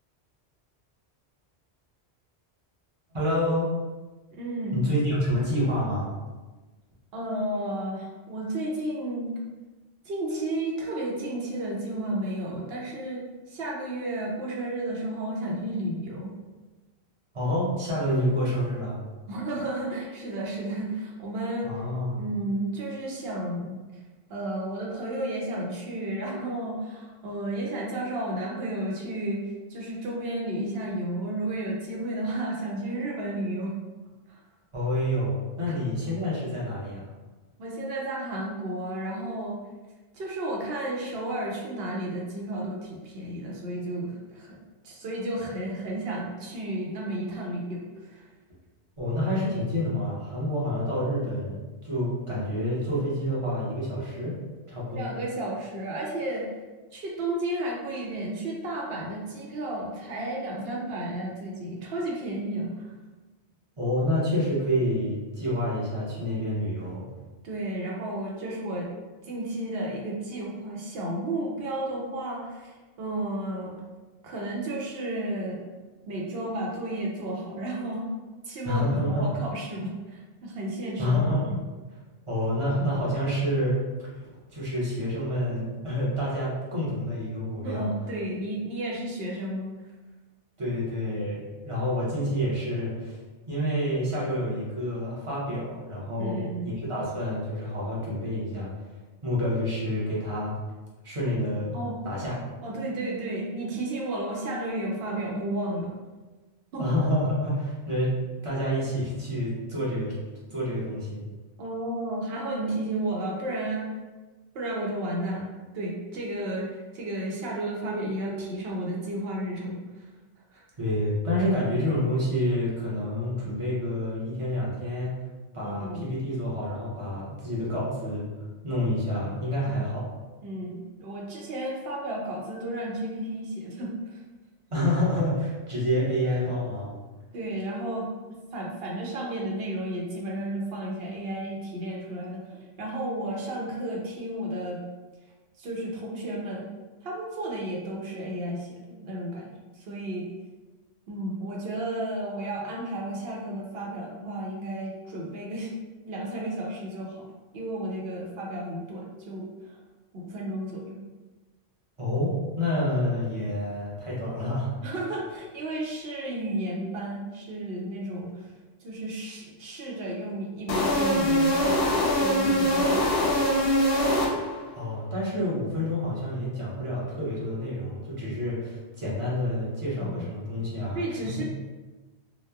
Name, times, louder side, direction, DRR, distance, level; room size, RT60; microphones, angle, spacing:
voice 1, 3.1-3.7 4.7-6.1 17.3-19.0 21.6-22.2 34.7-37.1 49.0-54.3 54.7-55.1 63.8-67.1 78.6-79.3 81.0-81.5 82.3-83.8 84.1-84.2 84.5-87.9 90.6-93.2 93.5-98.7 99.2-100.5 101.0-101.7 102.0-102.4 106.8-110.1 110.5-111.2 120.8-125.1 125.5-130.1 134.7-136.9 162.0-164.7 174.8-181.4, left 1 dB, 35° right, -7 dB, 0.7 m, -28 dB
voice 2, 4.3-4.8 5.3-5.4 7.1-9.3 10.0-16.3 19.3-21.7 22.2-23.8 24.3-29.4 29.7-33.7 37.6-39.6 40.1-44.5 44.8-48.2 54.9-56.5 56.9-62.8 67.4-68.9 69.3-73.7 74.2-75.6 76.1-78.1 78.5-78.8 79.2-81.6 87.6-89.7 96.2-96.7 101.7-102.0 102.6-105.9 106.7-106.8 111.6-113.9 114.5-115.5 115.7-120.1 120.5-120.6 125.6-126.1 129.7-129.9 130.4-134.2 137.3-138.0 138.5-142.4 142.8-144.8 145.6-146.6 147.0-150.3 151.1-155.7 156.0-157.2 157.5-159.8 160.1-160.9 164.8-168.4 168.8-173.3 180.0-180.2 180.9-181.4, right 1 dB, 65° right, -2 dB, 0.8 m, -32 dB
sound 1, 170.7-174.7, equal, 65° left, 0.7 m, -23 dB
2.9 x 2.0 x 2.2 m, 1.2 s
omnidirectional pair, 1.1 m